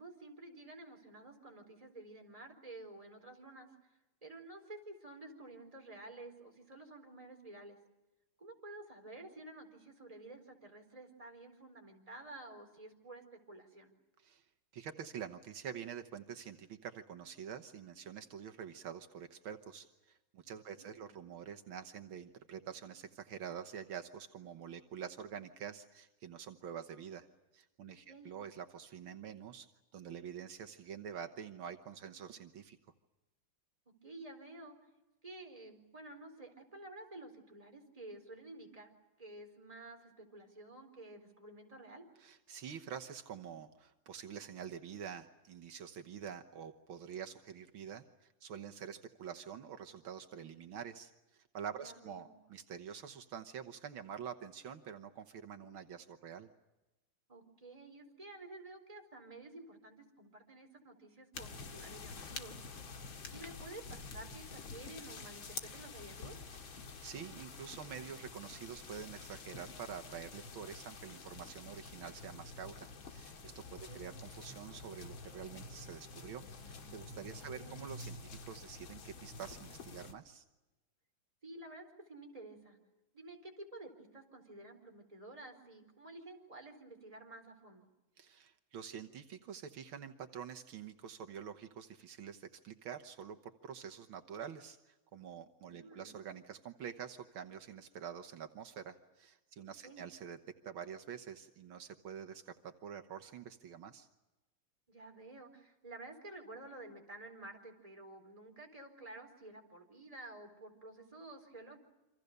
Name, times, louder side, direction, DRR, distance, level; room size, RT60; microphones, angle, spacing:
voice 1, 0.0-3.7 4.2-7.8 8.4-13.9 20.7-21.2 28.1-28.3 34.0-34.8 35.2-38.9 39.2-42.0 51.8-52.3 57.3-62.6 63.3-66.3 73.9-74.1 77.3-77.8 81.4-82.8 83.1-87.8 95.6-96.2 99.8-100.0 104.9-111.8, right 2 dB, 15° right, 2 dB, 4.2 m, -51 dB
voice 2, 14.7-27.3 27.5-29.7 29.9-32.8 42.2-56.5 66.5-78.2 78.4-80.4 88.2-93.4 93.6-100.4 100.6-104.1, right 8 dB, 80° right, 6 dB, 2.0 m, -47 dB
sound 1, 61.3-80.1, left 4 dB, 75° left, 2.7 m, -49 dB
28.0 x 26.0 x 6.7 m, 1.0 s
omnidirectional pair, 2.3 m